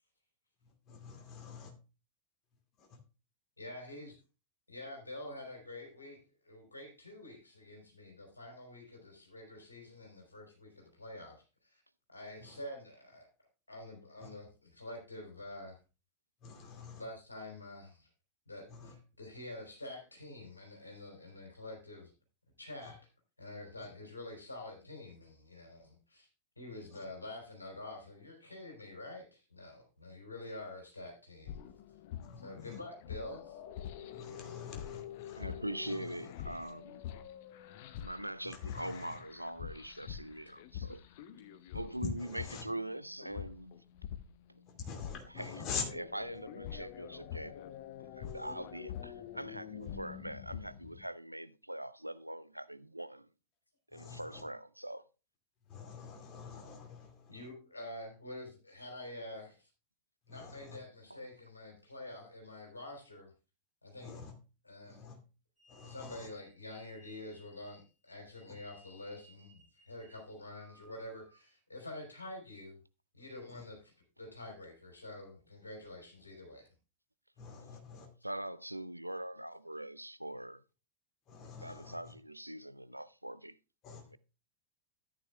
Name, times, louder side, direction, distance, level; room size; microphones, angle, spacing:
voice 1, 0.9-1.7 2.8-3.0 12.4-12.6 14.2-14.3 16.4-17.0 18.7-18.9 22.8-22.9 26.9-27.0 32.2-32.8 34.1-35.4 35.9-36.2 38.4-39.2 42.0-42.6 44.8-45.9 48.2-48.5 53.9-54.4 55.7-57.5 60.3-60.8 64.0-64.3 64.9-65.2 65.7-66.3 68.5-68.6 73.5-73.6 77.4-78.1 81.3-82.1 83.8-84.1, left 5 dB, 35° left, 2.2 m, -46 dB
voice 2, 3.6-4.1 4.7-11.8 12.1-13.3 13.7-15.8 16.7-18.1 18.5-22.1 22.6-23.0 23.4-26.3 26.5-31.6 32.4-33.6 57.3-59.7 60.3-63.3 63.8-64.1 64.6-65.1 65.8-72.8 73.1-76.7, left 1 dB, 80° left, 3.4 m, -47 dB
sound 1, 31.5-51.0, left 10 dB, 50° left, 0.7 m, -46 dB
voice 3, 35.3-37.1 38.0-41.0 41.7-43.8 44.5-44.6 45.3-45.6 45.9-47.6 48.1-53.3 53.9-55.0 61.1-61.2 78.2-80.6 81.6-83.6, right 1 dB, 85° right, 0.4 m, -42 dB
sound 2, 65.6-71.5, equal, 10° right, 4.3 m, -64 dB
13.5 x 9.2 x 2.3 m
figure-of-eight pair, 90°, 0 cm